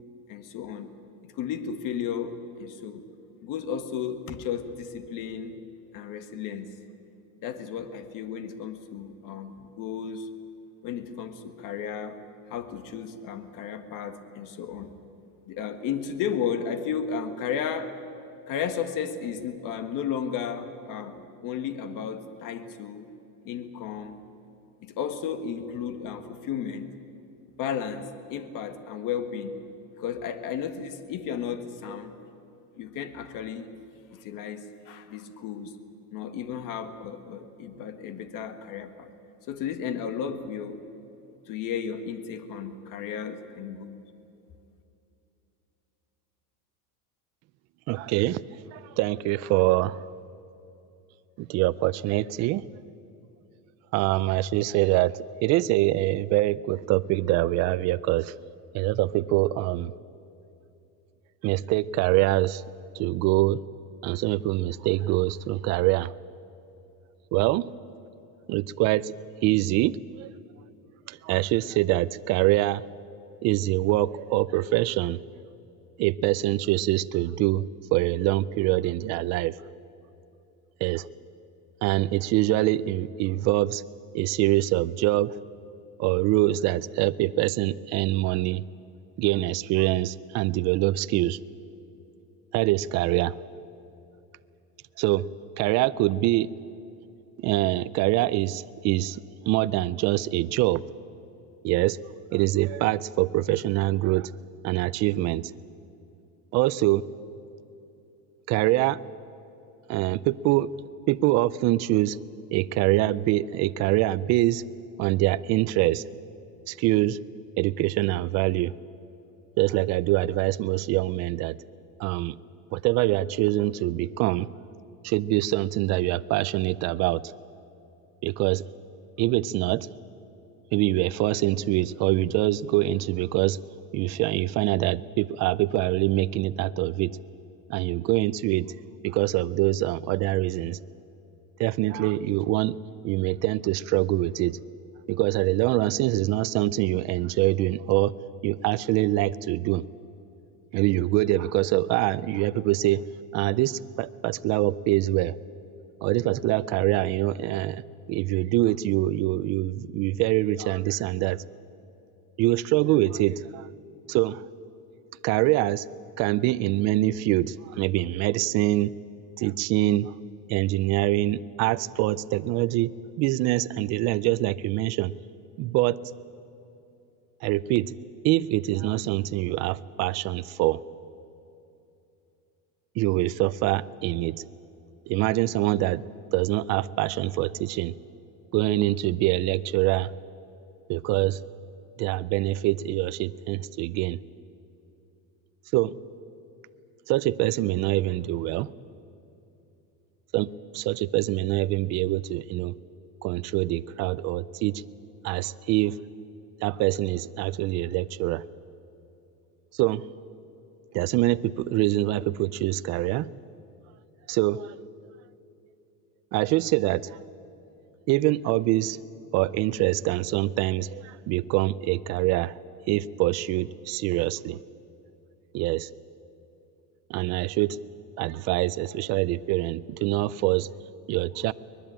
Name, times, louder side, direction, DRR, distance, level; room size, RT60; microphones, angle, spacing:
voice 1, 0.3-0.9 1.2-3.0 3.4-5.6 5.9-6.7 7.4-10.3 10.8-12.2 12.5-14.9 15.5-17.9 18.5-23.1 23.4-24.2 24.8-26.9 27.6-29.5 30.0-32.1 32.8-33.7 34.1-35.7 36.1-39.1 39.5-40.8 41.5-44.0, left 8 dB, 50° left, 9 dB, 1.7 m, -33 dB
voice 2, 47.9-50.0 51.4-52.6 53.9-55.1 55.4-58.3 58.7-59.9 61.4-62.6 62.9-63.6 64.0-66.1 67.3-67.7 68.5-69.1 69.4-70.3 71.1-72.9 73.4-75.2 76.0-77.6 77.9-79.6 80.8-81.1 81.8-83.8 84.1-85.3 86.0-88.6 89.2-91.4 92.5-93.4 95.0-95.2 95.6-96.5 97.4-100.8 101.6-102.0 102.3-104.3 104.6-105.5 106.5-107.0 108.5-109.0 109.9-110.7 111.1-112.2 112.5-114.6 115.0-116.0 116.7-117.2 117.6-118.7 119.6-121.6 122.0-122.4 122.7-124.5 125.0-127.2 128.2-128.6 129.2-129.9 130.7-133.6 133.9-137.2 137.7-138.7 139.0-140.8 141.6-142.8 143.0-144.6 145.1-148.1 148.4-149.8 150.7-153.0 153.3-155.4 156.0-157.8 158.1-161.4 162.4-163.7 164.1-164.4 165.2-165.9 166.2-168.9 169.4-170.1 170.5-172.9 173.2-175.1 175.6-176.0 177.4-177.9 178.2-180.8 183.0-184.4 185.1-186.0 186.3-187.9 188.5-190.1 190.9-191.4 192.0-194.2 195.7-196.0 197.1-198.7 200.3-200.5 200.7-202.7 203.2-204.8 205.2-206.0 206.6-208.4 209.7-210.0 210.9-213.3 214.3-214.7 216.3-217.2 218.1-219.0 219.3-222.6 222.9-224.6 225.5-225.9 227.1-227.8 228.2-230.7 231.1-231.5, right 16 dB, 40° right, 16 dB, 0.5 m, -24 dB
23.5 x 20.0 x 8.9 m, 2.8 s
cardioid pair, 150°, 42 cm